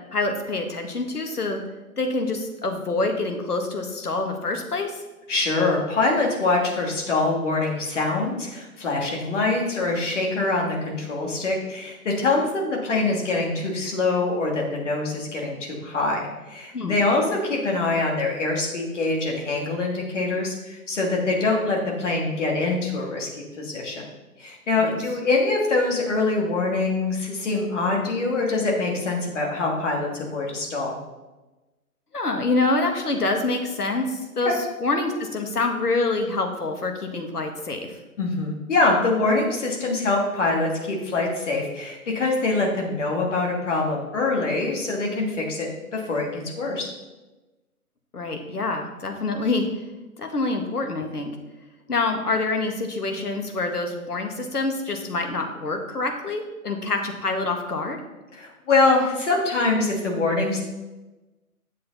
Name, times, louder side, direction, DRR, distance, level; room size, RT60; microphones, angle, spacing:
voice 1, 0.1-1.6 2.0-5.0 16.7-17.0 24.8-25.0 32.1-38.0 48.1-49.7 50.2-51.3 51.9-58.0, left 3 dB, 85° left, 4 dB, 1.9 m, -26 dB
voice 2, 5.3-24.0 24.4-31.0 34.4-34.6 38.2-46.9 58.3-60.6, left 3 dB, 50° left, -1 dB, 2.7 m, -24 dB
9.2 x 7.5 x 4.1 m, 1.1 s
hypercardioid pair, 155°, 45 cm